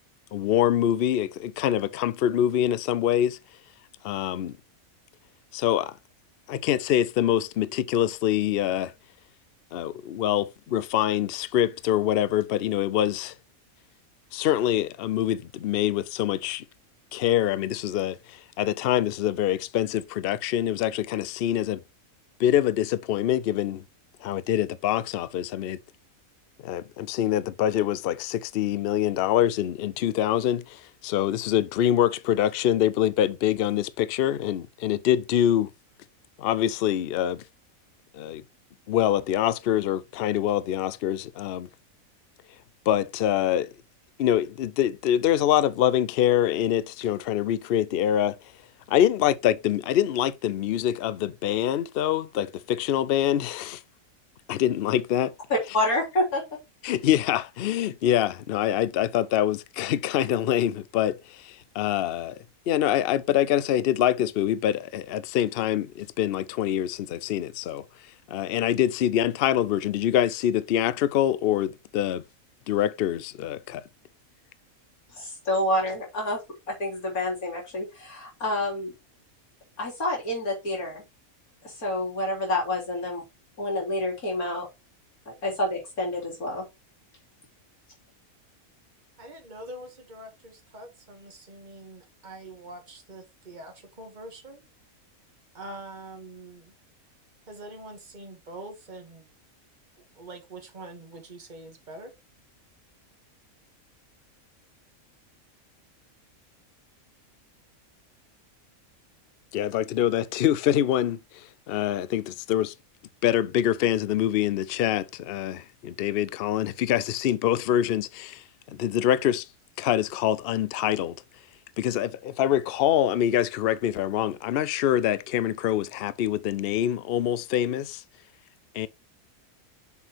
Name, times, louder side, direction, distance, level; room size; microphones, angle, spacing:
voice 1, 0.3-3.4 4.0-4.5 5.5-6.0 6.5-8.9 9.7-13.3 14.3-16.6 17.1-21.8 22.4-23.8 24.2-25.8 26.6-35.7 36.4-37.4 38.1-38.4 38.9-41.7 42.9-43.7 44.2-48.4 48.9-53.8 54.5-55.3 56.8-62.3 62.7-67.8 68.3-72.2 72.7-73.8 109.5-112.7 113.2-118.4 118.7-119.5 119.8-121.2 121.8-128.0 128.7-128.9, left 11 dB, 60° left, 0.6 m, -25 dB
voice 2, 55.5-56.4 75.1-76.4 76.7-78.9 79.8-81.0 81.6-83.2 83.6-84.7 85.3-86.7, left 1 dB, 90° left, 3.8 m, -28 dB
voice 3, 89.2-94.6 95.5-96.7 97.5-99.3 100.2-102.1, right 1 dB, 35° right, 1.7 m, -44 dB
6.9 x 4.4 x 4.5 m
omnidirectional pair, 1.5 m